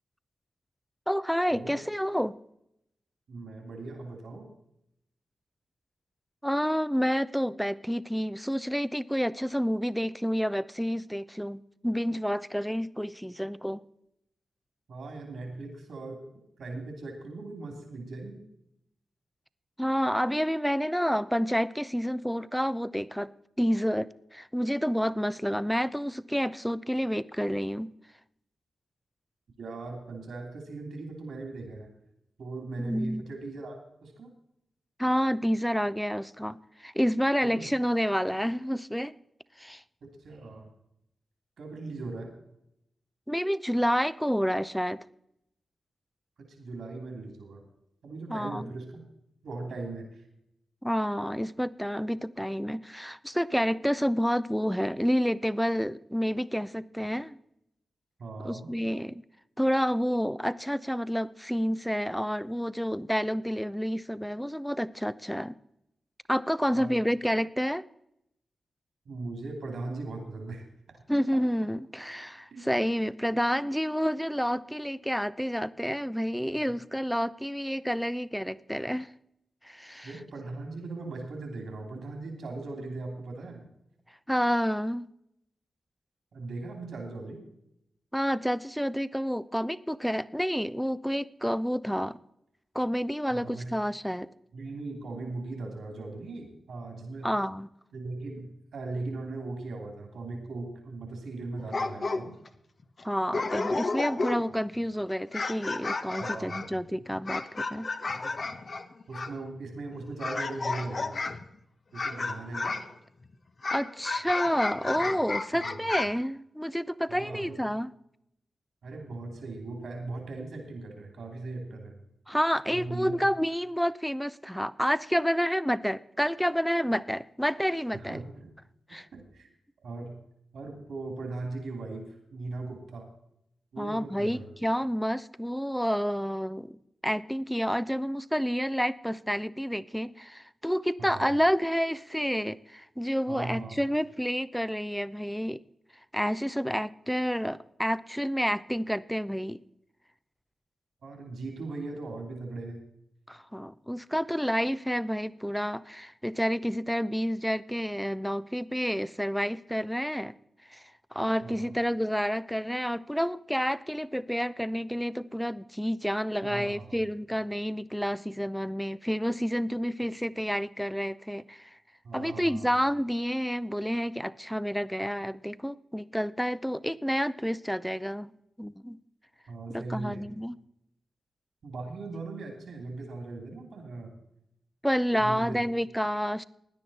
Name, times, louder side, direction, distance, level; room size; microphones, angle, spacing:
voice 1, 1.1-2.4 6.4-13.8 19.8-23.3 23.6-27.9 32.8-33.2 35.0-39.2 39.6-39.8 43.3-45.0 48.3-48.7 50.8-57.4 58.4-59.1 59.6-65.5 66.3-67.9 71.1-79.1 79.6-80.1 84.3-85.1 88.1-92.2 92.7-94.3 97.2-97.7 103.0-107.9 113.7-117.9 122.3-128.2 128.9-129.1 133.8-136.7 137.0-145.6 146.1-149.6 153.3-160.3 160.7-160.8 161.1-171.7 172.1-178.3 178.6-179.0 179.7-180.5 184.8-186.4, equal, ahead, 0.7 m, -29 dB
voice 2, 3.3-4.5 14.9-16.2 16.6-18.4 29.6-31.9 32.4-34.3 37.4-37.7 40.0-40.7 41.6-42.3 46.4-47.6 48.0-49.0 49.4-50.2 58.2-58.7 66.7-67.0 69.0-71.0 72.5-72.9 80.0-83.7 86.3-87.4 93.3-93.7 94.5-97.3 97.9-102.3 106.2-106.8 108.2-108.4 109.1-111.2 111.9-112.8 115.5-116.0 117.1-117.6 118.8-122.0 122.7-123.3 127.9-128.5 128.9-129.5 129.8-130.2 130.5-132.0 132.3-133.1 133.7-134.4 141.0-141.3 143.3-143.9 151.0-152.8 161.4-161.8 166.4-167.0 172.0-172.7 179.5-180.3 181.6-184.2 185.2-185.6, right 3 dB, 80° right, 3.1 m, -39 dB
sound 1, 101.6-102.5 103.0-103.1 103.3-104.6 105.1-109.4 110.2-111.5 111.9-112.9 113.6-116.1, left 3 dB, 55° left, 1.2 m, -32 dB
16.5 x 10.0 x 4.3 m
supercardioid pair, 45°, 0 cm